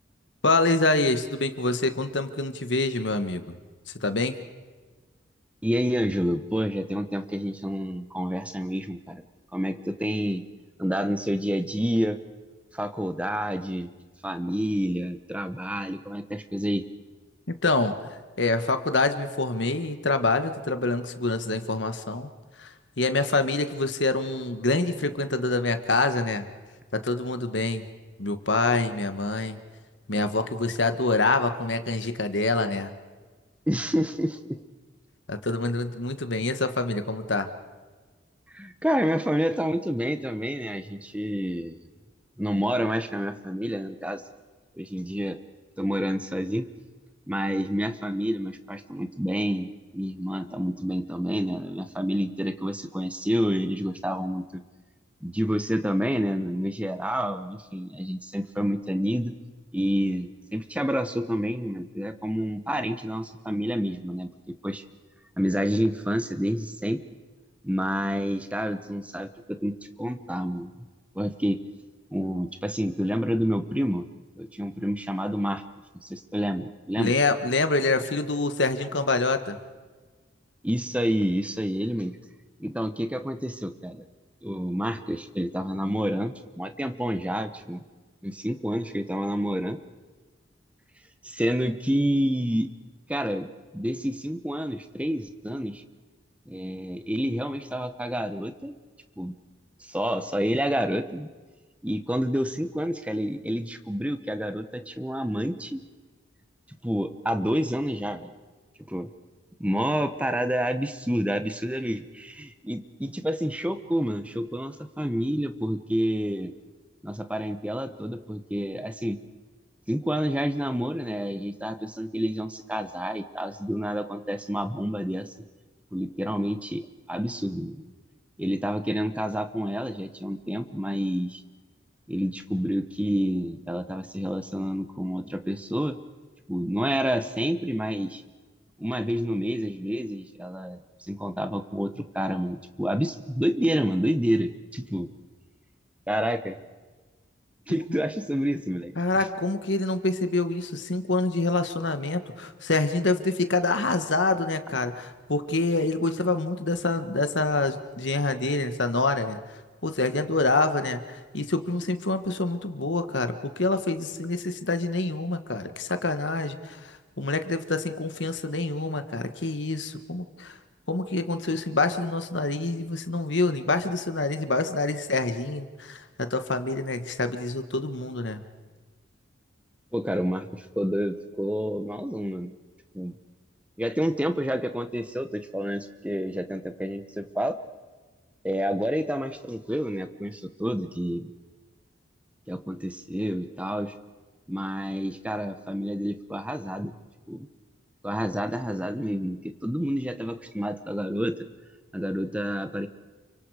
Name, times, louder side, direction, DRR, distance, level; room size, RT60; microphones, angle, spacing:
voice 1, 0.4-3.6 4.0-4.4 17.5-22.3 22.6-26.5 26.9-27.8 28.2-29.6 30.1-32.9 35.3-37.5 77.0-79.6 149.0-159.4 159.8-170.6 170.9-178.4, left 3 dB, 70° left, 9 dB, 1.5 m, -26 dB
voice 2, 5.6-9.2 9.5-10.4 10.8-12.2 12.7-13.9 14.2-16.8 33.7-34.6 38.5-41.9 42.4-44.2 44.8-45.4 45.8-46.7 47.3-54.6 55.2-59.4 59.7-64.3 64.6-64.8 65.4-67.0 67.6-70.8 71.1-71.6 72.1-74.1 74.4-75.6 76.0-77.1 80.6-82.2 82.6-84.0 84.4-87.8 88.2-89.8 91.2-92.7 93.1-95.8 96.5-98.7 99.2-99.3 99.8-101.3 101.8-105.8 106.8-108.3 108.9-109.1 109.6-116.5 117.0-119.2 119.9-125.3 125.9-127.9 128.4-131.4 132.1-136.0 136.5-138.2 138.8-145.1 146.1-146.6 147.7-148.9 179.9-182.5 182.9-183.1 183.8-187.6 188.4-191.3 192.5-193.9 194.5-196.9 197.3-197.5 198.0-201.5 201.9-202.9, equal, 5° right, 9 dB, 0.9 m, -28 dB
29.0 x 24.5 x 4.9 m, 1.4 s
head